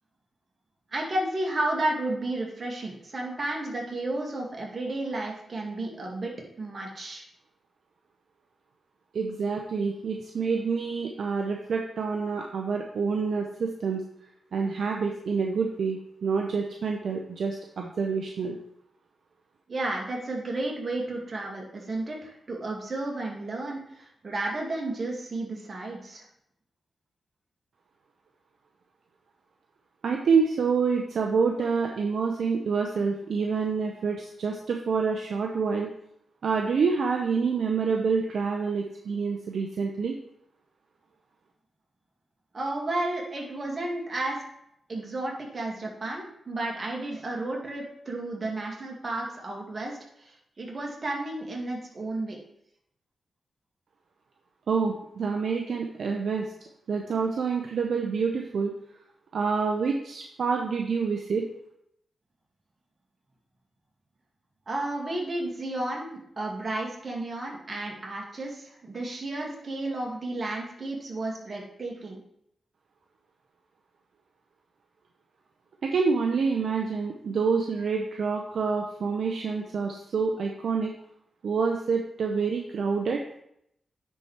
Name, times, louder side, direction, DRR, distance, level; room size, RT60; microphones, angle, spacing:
voice 1, 0.9-7.2 19.7-26.2 42.5-44.4 44.9-52.4 64.7-72.2, right 2 dB, 50° right, -1 dB, 2.2 m, -32 dB
voice 2, 9.1-14.0 14.5-18.6 30.0-35.9 36.4-40.2 54.7-56.5 56.9-58.7 59.3-61.4 75.8-80.9 81.4-83.2, right 5 dB, 75° right, 2 dB, 0.6 m, -27 dB
9.9 x 4.3 x 3.4 m, 0.75 s
supercardioid pair, 45°, 0 cm